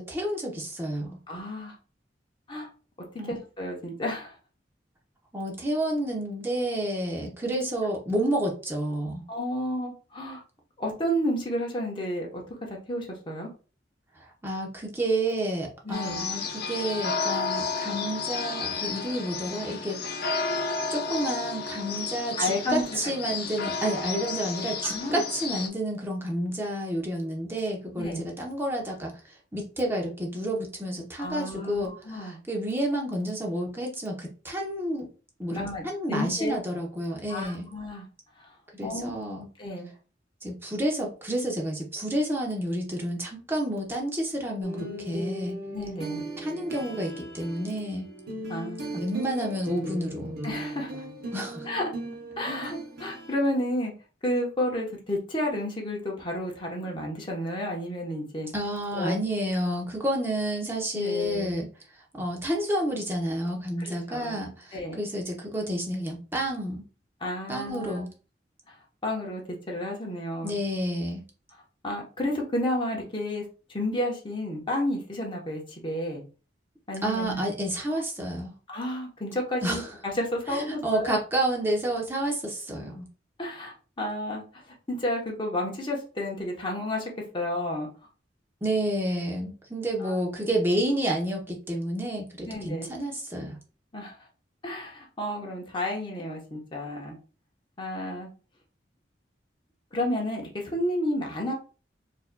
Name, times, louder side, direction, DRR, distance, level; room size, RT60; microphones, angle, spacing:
voice 1, 0.0-1.2 3.2-3.4 5.3-9.2 14.4-20.0 20.9-29.1 29.5-35.1 35.4-37.7 38.7-39.5 40.4-45.6 46.4-48.1 48.9-50.4 51.3-51.7 52.5-52.7 58.5-61.7 62.2-66.8 67.5-68.1 70.4-71.2 77.0-78.5 79.6-79.9 80.5-83.1 88.6-93.6, right 1 dB, 15° right, -1 dB, 0.8 m, -30 dB
voice 2, 1.3-1.7 2.5-2.7 3.3-4.4 9.3-10.4 10.8-12.4 12.7-13.5 15.8-16.2 22.4-23.1 24.8-25.2 28.0-28.3 31.2-32.4 35.5-36.6 37.3-38.1 38.4-38.5 38.8-39.2 39.6-39.9 45.7-46.2 48.5-49.0 50.4-50.9 51.6-51.8 52.4-53.9 54.2-58.5 58.9-59.1 60.9-61.5 63.8-64.4 64.7-65.0 67.2-68.0 68.7-68.8 69.0-69.4 69.7-70.5 71.8-73.4 73.7-76.2 76.9-77.4 78.7-81.2 83.4-87.9 90.0-90.2 92.4-92.9 93.9-94.2 94.6-97.2 97.8-98.3 99.9-101.5, left 1 dB, 25° left, -1 dB, 1.0 m, -31 dB
sound 1, 15.9-25.7, left 4 dB, 60° left, 0.6 m, -32 dB
sound 2, 44.6-53.3, right 1 dB, 60° right, 0.9 m, -37 dB
4.6 x 2.7 x 2.2 m, 0.36 s
head